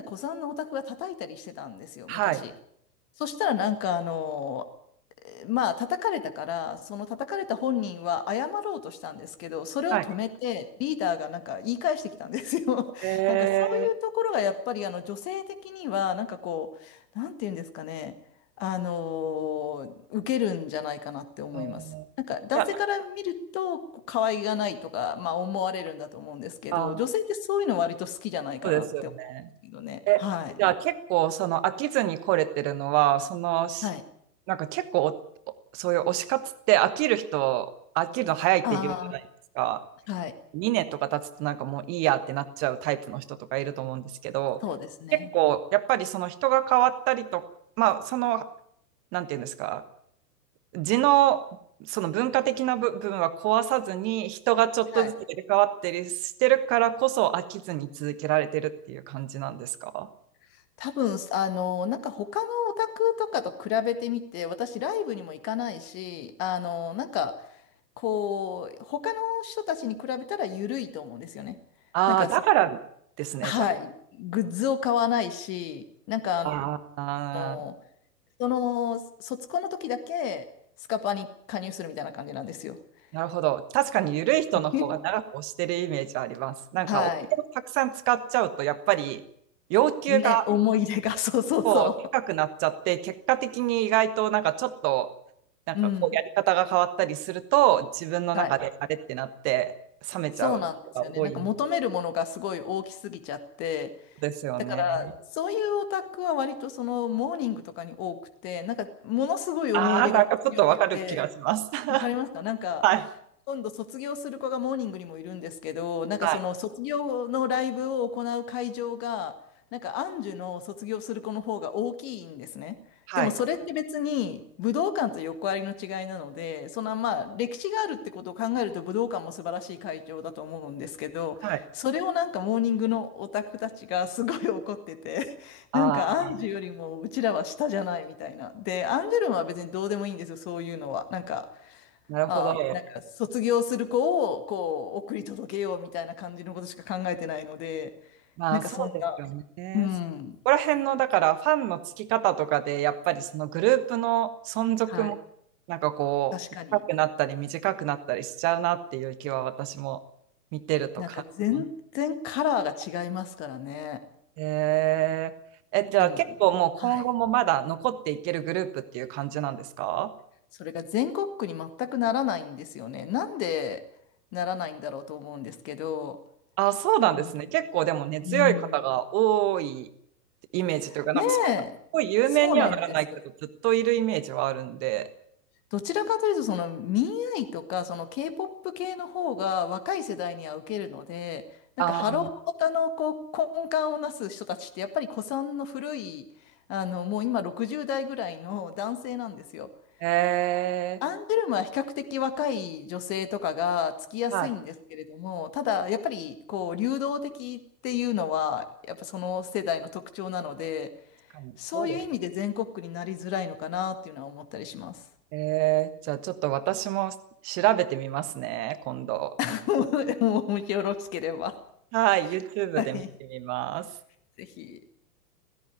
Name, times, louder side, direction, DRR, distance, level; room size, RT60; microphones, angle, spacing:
voice 1, 0.0-2.5 3.2-4.6 5.2-18.1 18.6-21.8 22.2-23.8 24.1-29.1 29.6-30.5 33.8-34.0 38.6-39.1 40.1-40.3 44.6-45.3 54.9-55.1 60.8-67.3 68.0-71.6 72.1-72.3 73.4-76.5 77.3-77.7 78.4-80.5 80.9-82.8 84.7-84.9 86.9-87.3 90.1-91.9 95.7-96.2 98.3-98.5 100.4-103.9 104.7-108.2 108.4-110.6 110.9-111.2 112.0-112.8 113.5-119.3 119.7-122.8 123.2-141.8 142.3-147.9 148.5-149.2 149.7-150.4 154.9-155.2 156.3-156.8 161.0-161.1 161.4-161.7 161.9-164.0 166.0-166.2 166.8-167.0 170.6-173.8 174.3-176.2 177.2-177.3 177.7-178.0 178.2-178.8 181.1-181.7 182.4-182.8 185.7-191.4 191.8-192.3 192.6-196.3 196.7-199.7 201.0-210.9 211.6-215.0 219.4-221.5 222.8-223.1 224.4-224.8, left 9 dB, 30° left, 11 dB, 1.8 m, -30 dB
voice 2, 2.1-2.4 9.9-10.0 13.0-13.9 21.5-22.0 22.5-22.7 26.7-27.0 28.6-29.5 30.1-30.2 30.6-33.9 34.5-35.1 35.7-37.7 37.9-38.9 39.5-39.8 40.5-44.6 45.3-47.4 47.8-48.5 49.1-49.8 50.7-51.4 51.9-55.1 55.5-60.1 71.9-72.7 73.2-73.5 76.4-77.6 83.1-87.1 87.7-89.2 89.7-90.4 91.6-95.1 95.7-98.7 99.1-99.7 100.1-100.6 101.0-101.5 104.2-104.8 109.7-112.1 112.8-113.0 116.2-116.4 123.1-123.3 131.4-131.6 135.7-136.3 142.1-142.7 148.4-148.9 149.2-149.9 150.4-155.2 155.7-156.3 156.7-160.0 160.5-161.2 164.4-165.3 165.7-170.1 176.6-179.9 180.5-181.2 181.9-183.1 183.6-185.1 191.8-192.2 200.0-201.0 204.3-204.5 211.3-212.0 215.3-217.1 217.4-219.3 221.9-223.0 223.3-223.9, right 15 dB, 25° right, 13 dB, 1.4 m, -25 dB
16.5 x 16.5 x 9.5 m, 0.68 s
figure-of-eight pair, 115°, 49 cm